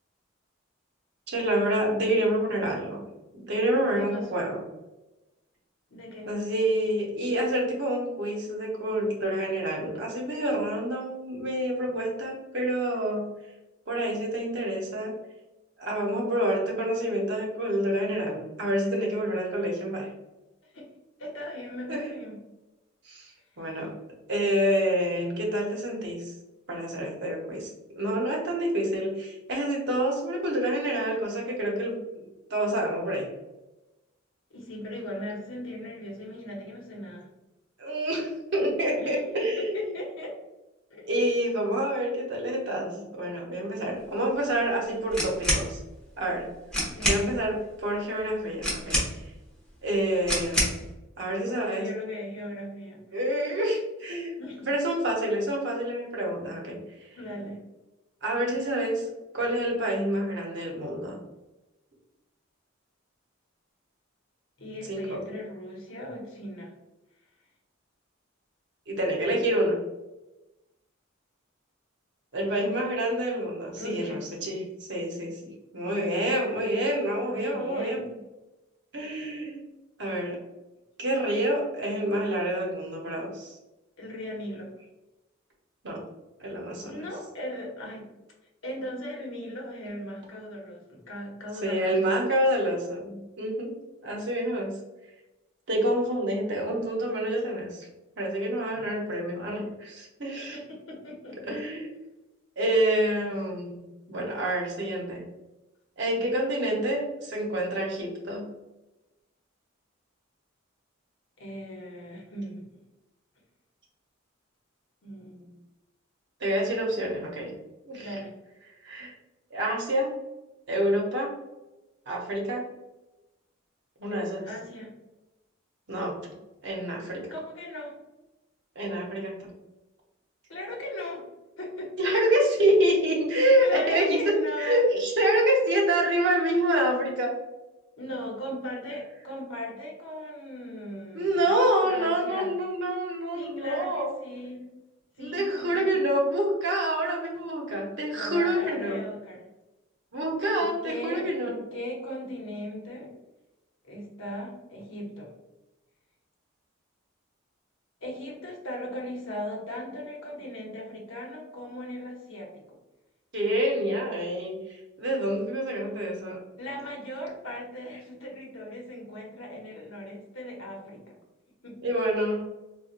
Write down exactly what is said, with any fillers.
Che, la verdad, deberíamos poner algo. Deberíamos poner un ¿Cómo así? juego. ¿De qué? Así, y hacer tipo un quiz de cultura general. Así medio random mi propuesta, pero por ahí si te interesa, ah, vamos a probar tu conocimiento de cultura general. A ver si tenés que volver al colegio en vez. Está bien, me parece bien. Bueno, eh, ¿qué tal te sentís para hacer este quiz? No, no es tan difícil. Es así, todo sobre cultura general, cosas que creo que el- todos sabemos por ahí. Y sí, pero igual me hace sentir nervioso. Imagínate que no sé nada. Y vamos a ver qué tal estás. Bueno, voy a empezar. Vamos a empezar así por tópicos. A ver, voy a empezar por geografía. Ok. Eh, a ver si Odio sabes. lo que es geografía. Pero son fáciles, son fáciles mis preguntas, ok. Dale. A ver si sabes cuál es el país más grande del mundo. Y estoy Cinco. entre Rusia o China. Y tenés que elegir uno. El país más grande del mundo. Sí, Rusia. Rusia, sí. Sí, sí, sí. Muy bien, muy bien. Vamos bien, vamos bien. Bien. A ver, ¿qué río es el más largo del mundo para vos? El río Nilo. No, el No, Amazonas. el... Ay. Entonces el Nilo es el más caudaloso. ca- Sí, el caudaloso. más caudaloso. Ujú, así mismo es. Te confundiste. Un punto menos ya tenés. Parece que no vas a ganar el premio. Ah, no. Em, bueno, a ver, siguiente. ¿En qué continente se encuentra Egipto? Eh, mm, mm, Te voy a decir opciones, ok. dale. Asia, Europa, África, una de esas. Asia. No, en África. ¿Cómo que no? En África está. Claro que no. Claro que sí. Claro que Egipto, no. claro que sí, está arriba mismo de África. No, comparte, comparte con No, no, no, Asia. no, no, no, Sí, claro que no. sí. Te Sí, juro que sí. no. Busca, ahora mismo busca. Te juro que Ahora voy no. a buscar. Busca, ¿En te juro que qué, no. en qué continente está Egipto? Egipto está localizado tanto en el continente africano como en el asiático. Genial. ¿De dónde te sacaste eso? La mayor parte de su territorio se encuentra en el noreste de África. Y bueno.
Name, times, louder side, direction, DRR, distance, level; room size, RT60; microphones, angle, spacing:
voice 1, 1.3-3.0 3.3-4.6 6.3-13.3 13.9-15.1 15.8-20.1 21.9-22.0 23.0-23.3 23.6-23.9 24.3-26.3 26.7-32.0 32.5-33.3 37.8-39.9 41.1-45.8 46.2-46.5 47.1-49.2 49.8-50.7 51.2-51.9 53.1-54.3 54.7-56.8 58.2-59.1 59.3-61.2 64.9-65.2 68.9-69.8 72.3-78.1 78.9-79.6 80.0-80.4 81.0-83.6 85.8-86.0 86.4-87.0 91.6-93.7 94.0-94.8 95.7-97.9 98.2-100.6 101.5-101.9 102.6-103.8 104.1-105.3 106.0-108.5 116.4-117.5 117.9-118.2 118.8-119.1 119.5-120.2 120.7-121.3 122.1-122.6 124.0-124.5 125.9-126.2 126.6-127.2 128.7-129.3 132.0-137.4 141.1-144.1 145.2-149.0 150.1-151.5 163.3-166.4 171.8-172.4, right 1 dB, 55° right, -1 dB, 0.9 m, -27 dB
voice 2, 4.0-4.4 5.9-6.3 20.7-20.9 21.2-22.4 34.5-37.3 39.0-39.2 39.6-40.4 40.9-41.1 43.8-43.9 46.8-47.2 51.5-53.0 54.4-54.6 57.2-57.6 64.6-66.7 69.3-69.6 72.3-72.8 73.7-74.2 77.3-78.1 84.0-84.7 86.8-88.1 88.6-92.2 98.7-99.0 100.5-101.4 111.4-112.6 115.0-115.6 118.0-118.3 124.4-124.9 127.3-127.9 130.5-131.2 131.6-131.9 133.6-134.8 138.0-141.5 141.8-142.5 143.3-144.6 145.2-146.0 148.1-149.4 150.6-153.1 153.8-155.3 158.0-162.8 166.6-171.2 171.6-171.8, left 1 dB, 65° left, -1 dB, 0.9 m, -38 dB
sound 1, 45.1-45.7 46.4-46.5 46.7-47.2 48.6-49.4 50.2-50.8, equal, 5° left, 0.9 m, -27 dB
4.2 x 2.3 x 2.5 m, 1.0 s
head